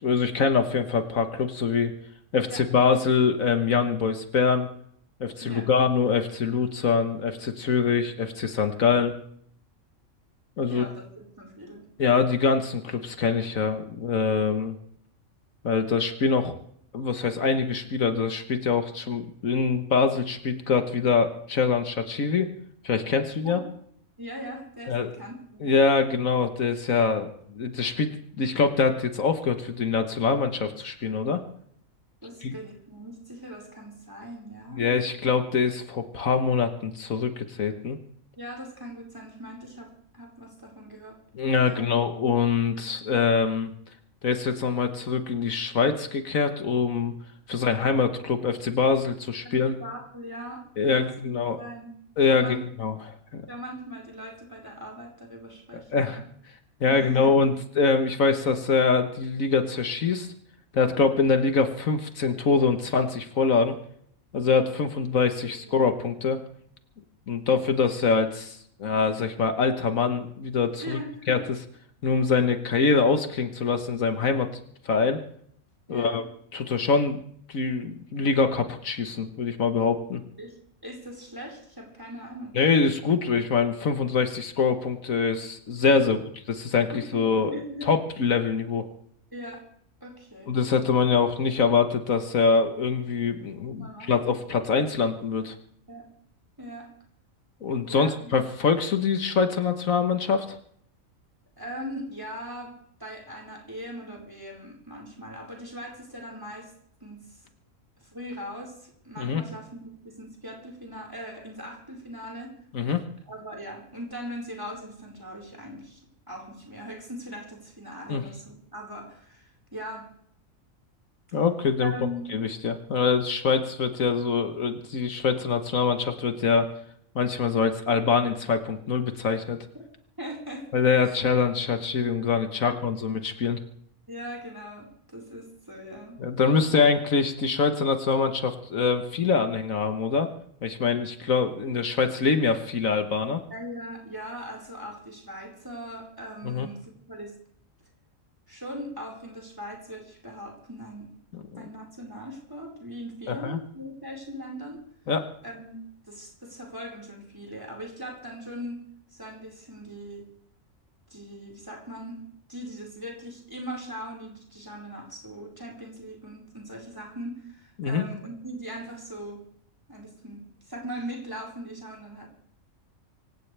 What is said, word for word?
Also ich kenne auf jeden Fall ein paar Clubs, so wie F C Basel, ähm, Young Boys Bern, F C Ja. Lugano, F C Luzern, F C Zürich, F C Sankt Gallen. Also Ja, das ist schon schwierig. ja, die ganzen Clubs kenne ich ja. Ähm, weil da spielen auch, was heißt einige Spieler, das spielt ja auch schon, in Basel spielt gerade wieder Xherdan Shaqiri. Vielleicht kennst du ihn ja. Ja, ja, der ist Ja, bekannt. ja, genau, der ist ja, der spielt, ich glaube, der hat jetzt aufgehört für die Nationalmannschaft zu spielen, oder? Das bin ich mir nicht sicher, das kann sein, ja. Ja, ich glaube, der ist vor paar Monaten zurückgetreten. Ja, das kann gut sein. Ich meinte, ich habe hab hab was davon gehört. Ja, Ja. genau. Und ähm, der ist jetzt nochmal zurück in die Schweiz gekehrt, um für seinen Heimatclub F C Basel zu F C spielen. Basel, ja, Ja, das kann genau. sein. Ja, Ja, man genau. ja manchmal die Leute bei der Arbeit darüber Äh, sprechen. Ja, genau. Und ähm, ich weiß, dass er die Liga zerschießt. Der hat, glaube ich, in der Liga fünfzehn Tore und zwanzig Vorlagen. Also er hat fünfunddreißig Scorerpunkte. Und dafür, dass er als, ja, sag ich mal, alter Mann wieder zurückgekehrt ist, nur um seine Karriere ausklingen zu lassen in seinem Heimatverein, äh, Ja, tut er schon die Liga kaputt schießen, würde ich mal behaupten. ich, ist das schlecht? Ich habe keine Ahnung. Nee, ist gut. Ich meine, fünfunddreißig Scorerpunkte ist sehr, sehr gut. Das ist eigentlich so Top-Level-Niveau. Ja, Und okay. das hätte man ja auch nicht erwartet, dass er irgendwie Mal Platz auf Platz eins landen wird. Ja, ja. Und Ja, sonst verfolgst du die Schweizer Nationalmannschaft? ähm, ja, bei einer E M oder W M manchmal. Aber die Schweiz ist ja dann meistens früh raus. Manchmal Mhm. schaffen sie es bis ins Viertelfinale, äh, ins Achtelfinale. Mhm. Aber ja, und dann, wenn sie raus ist, dann schaue ich eigentlich auch nicht mehr. Höchstens vielleicht ins Finale oder Mhm. so. Aber ja, Ja, okay, den Punkt gebe ähm, ich dir. Äh, Die Schweiz wird ja so, äh, die Schweizer Nationalmannschaft wird ja manchmal so als Albanien zwei Punkt null bezeichnet, weil da ja Xherdan Shaqiri und Granit Xhaka und so mitspielen. ja, genau, das ist so, ja. Ja, dann müsste ja eigentlich die Schweizer Nationalmannschaft äh, viele Anhänger haben, oder? Ich meine, ich glaube, in der Schweiz leben ja viele Ja, Albaner. ja, ja, also auch die Schweizer ähm, Mhm. Fußball ist schon auch in der Schweiz, würde ich behaupten, ein, ein Nationalsport, wie in vielen Aha. europäischen Ländern. Ja. Ähm, das, das verfolgen schon viele, aber ich glaube dann schon so ein bisschen die, die, wie sagt man, die, die das wirklich immer schauen, die, die schauen dann auch so Champions League und, und solche Sachen. Ähm, Mhm. und die, die einfach so ein bisschen, ich sag mal, mitlaufen, die schauen dann halt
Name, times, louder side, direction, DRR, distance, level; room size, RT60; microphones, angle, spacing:
voice 1, 0.0-1.9 2.3-4.7 5.2-9.1 10.6-10.9 12.0-14.8 15.6-16.6 16.9-22.5 22.8-23.6 24.9-25.1 25.6-31.4 32.4-32.5 34.7-38.0 41.4-43.7 44.2-47.1 47.5-49.8 50.8-51.6 52.2-53.4 55.7-56.2 56.8-60.3 60.7-63.8 64.3-66.4 67.3-71.0 71.3-71.4 72.0-74.5 74.9-75.2 75.9-76.2 76.5-77.2 77.5-80.2 82.6-86.2 86.6-87.5 87.9-88.9 90.5-95.6 97.6-100.5 109.2-109.4 112.7-113.0 118.1-118.2 121.3-121.9 122.3-126.7 127.2-129.6 130.7-133.6 136.2-140.3 140.6-143.4 146.4-146.7 151.3-151.4 153.3-153.6 155.1-155.2 167.8-168.0, left 5 dB, 70° left, 7 dB, 1.6 m, -24 dB
voice 2, 10.7-11.9 23.4-23.6 24.2-25.6 32.2-34.9 35.1-35.2 38.4-41.2 41.6-41.8 47.5-47.6 49.4-52.0 52.3-52.6 53.5-56.2 56.9-57.5 65.4-65.8 70.8-71.4 75.9-76.2 80.4-82.6 86.0-86.2 86.9-87.9 89.3-89.6 90.0-90.6 93.4-94.1 95.9-96.1 96.6-96.9 97.9-98.3 101.6-106.7 107.0-107.4 108.0-112.6 113.3-116.0 116.3-120.1 121.3-121.4 121.8-122.2 129.7-129.8 130.2-130.7 131.0-131.2 131.7-131.8 132.6-132.8 134.1-136.2 143.5-147.4 148.5-151.1 151.6-154.8 155.4-158.9 159.1-160.3 161.1-162.2 162.5-169.4 169.9-172.3, equal, 15° right, 0 dB, 4.6 m, -40 dB
25.0 x 17.0 x 3.4 m, 0.65 s
omnidirectional pair, 1.5 m